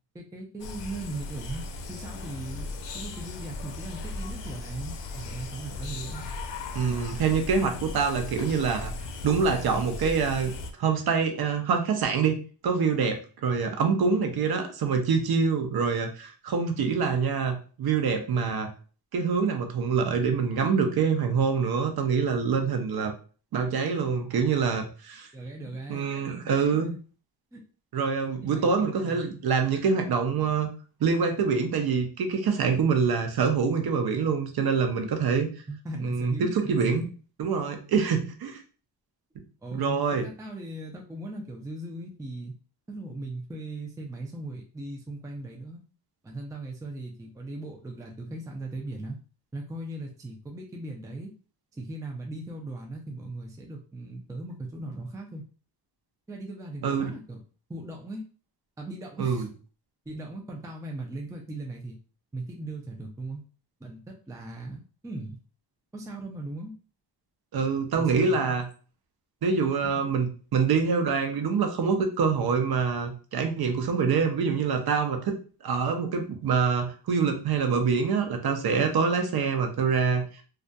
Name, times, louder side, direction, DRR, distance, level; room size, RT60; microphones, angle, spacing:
voice 1, 0.1-6.3 25.3-26.1 26.4-27.0 27.5-27.6 28.3-29.3 35.7-37.0 39.6-42.5 42.9-45.8 46.2-49.2 49.5-51.3 51.7-55.4 56.3-57.4 57.7-58.2 58.8-59.5 60.1-62.0 62.3-63.4 63.8-65.4 65.9-66.7 68.0-68.6 69.8-70.1, right 2 dB, 10° right, 0 dB, 0.4 m, -38 dB
sound 1, 0.6-10.7, left 3 dB, 70° left, 0.6 m, -37 dB
voice 2, 6.7-8.9 9.2-10.5 10.8-18.7 19.1-23.1 23.5-25.3 25.9-26.9 27.9-30.7 31.0-35.5 36.0-37.0 37.4-38.6 39.7-40.3 56.8-57.1 59.2-59.5 67.5-68.7 69.4-75.4 75.6-80.2, right 5 dB, 55° right, 5 dB, 0.7 m, -25 dB
2.5 x 2.4 x 2.2 m, 0.38 s
cardioid pair, 80°, 45 cm